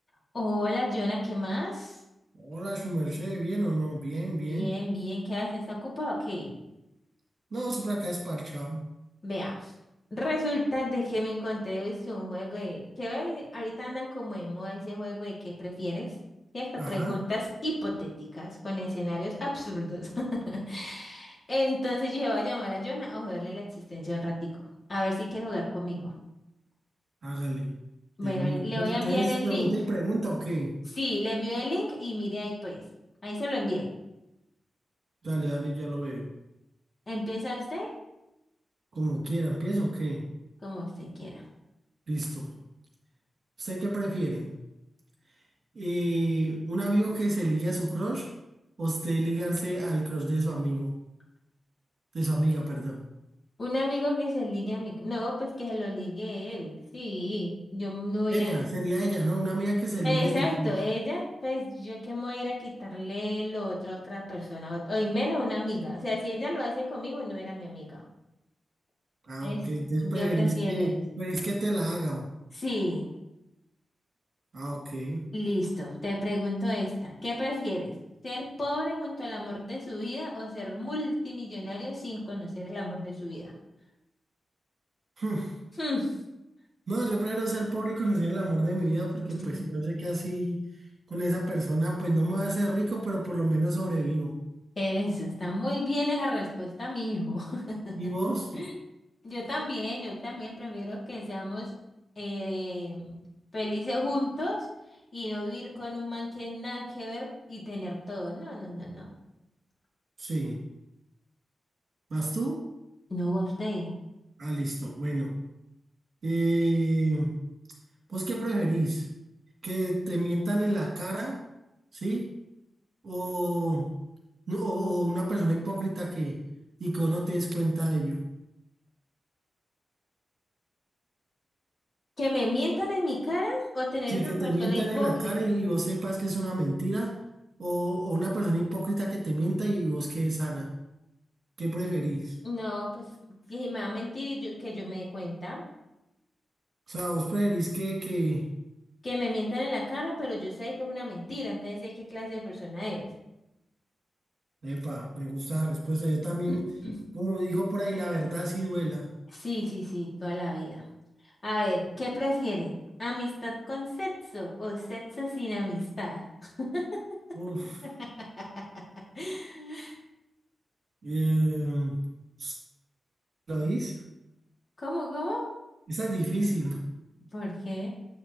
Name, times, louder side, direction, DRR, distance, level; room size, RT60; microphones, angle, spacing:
voice 1, 0.3-2.0 4.3-6.5 9.2-9.7 10.1-16.1 16.5-24.5 24.9-26.1 28.2-29.7 31.0-32.8 33.2-33.9 37.1-37.9 40.6-41.4 53.6-58.5 60.0-68.0 69.4-69.6 70.0-71.0 72.5-73.1 75.3-77.9 78.2-83.5 85.8-86.1 89.3-89.6 94.8-98.1 98.5-98.8 99.2-101.7 102.2-103.1 103.5-104.7 105.1-109.1 113.1-113.9 132.2-135.3 142.4-143.1 143.5-145.6 149.0-153.1 155.9-156.0 156.5-156.6 156.8-157.0 159.4-160.8 161.4-162.7 163.0-166.3 166.6-167.0 167.8-168.8 169.1-170.0 174.8-175.5 177.3-177.9, left 1 dB, 30° left, -5 dB, 2.2 m, -32 dB
voice 2, 2.4-4.7 7.5-8.9 16.8-17.2 27.2-27.7 28.2-30.8 35.2-36.3 38.9-40.2 42.1-42.5 43.6-44.5 45.7-48.3 48.8-50.9 52.1-53.0 58.3-60.7 69.3-72.3 74.5-75.3 85.2-85.5 86.9-90.7 91.1-94.4 97.9-98.5 110.2-110.6 112.1-112.7 114.4-115.3 116.2-117.3 118.1-119.0 119.6-121.4 121.9-122.3 123.0-123.9 124.5-126.4 126.8-128.2 134.1-137.2 137.6-140.7 141.6-142.4 146.9-148.5 154.6-156.7 157.1-159.1 167.3-167.8 171.0-172.0 172.4-172.6 173.5-174.0 175.9-176.8, right 1 dB, 50° right, -3 dB, 2.2 m, -29 dB
9.3 x 7.5 x 2.9 m, 0.91 s
wide cardioid pair, 175°, 0 cm